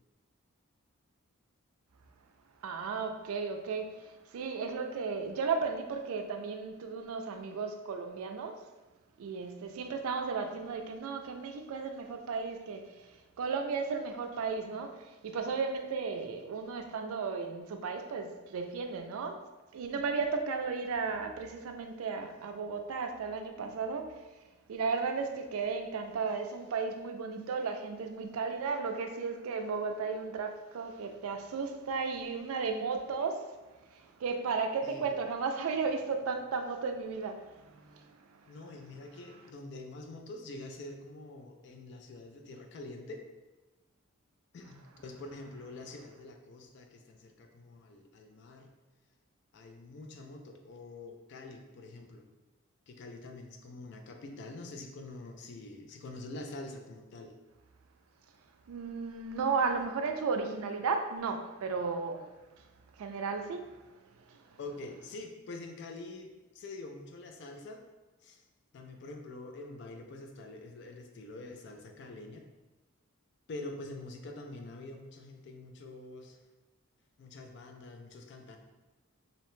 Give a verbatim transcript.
Ah, ok, ok. Sí, es lo que yo lo aprendí porque también tuve unos amigos colombianos y este siempre estábamos debatiendo de que no, que México es el mejor país, que Colombia es el mejor país, ¿no? Y pues obviamente uno estando en su país pues defiende, ¿no? Y no me había tocado ir a precisamente a, a Bogotá hasta el año pasado y la verdad es que quedé encantada. Es un país muy bonito, la gente es muy cálida. Lo que sí es que en Bogotá hay un tráfico que te asusta y una de motos que para qué te cuento, jamás había visto tanta moto en mi vida. No, y mira que donde hay más motos llega a ser como en las ciudades de tierra caliente. Entonces, por ejemplo, las ciudades de la costa que están cerca como al, al mar, hay mucha moto. O Cali, por ejemplo, que Cali también es como una capital. No sé si, cono- si, si conoces la salsa como tal. Mm, no, a lo mejor en su originalidad no, pero general sí. Ok, sí, pues en Cali se dio mucho la salsa. También, por ejemplo, en baile pues está el, el estilo de salsa caleña. Pero pues en música también ha habido mucha gente y muchos, muchas bandas, muchos cantantes.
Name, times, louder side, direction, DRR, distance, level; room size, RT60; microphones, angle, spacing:
voice 1, 2.6-8.6 9.2-19.4 19.7-24.2 24.7-33.5 33.9-38.2 58.7-62.3 63.0-63.8 64.3-64.4, right 5 dB, 80° right, 5 dB, 0.3 m, -34 dB
voice 2, 34.8-35.2 38.5-43.2 44.5-48.7 49.5-52.3 52.9-57.3 64.6-67.8 68.2-68.4 68.7-72.4 73.5-76.4 77.2-78.6, left 2 dB, 55° left, 4 dB, 0.3 m, -46 dB
2.7 x 2.1 x 3.0 m, 1.1 s
head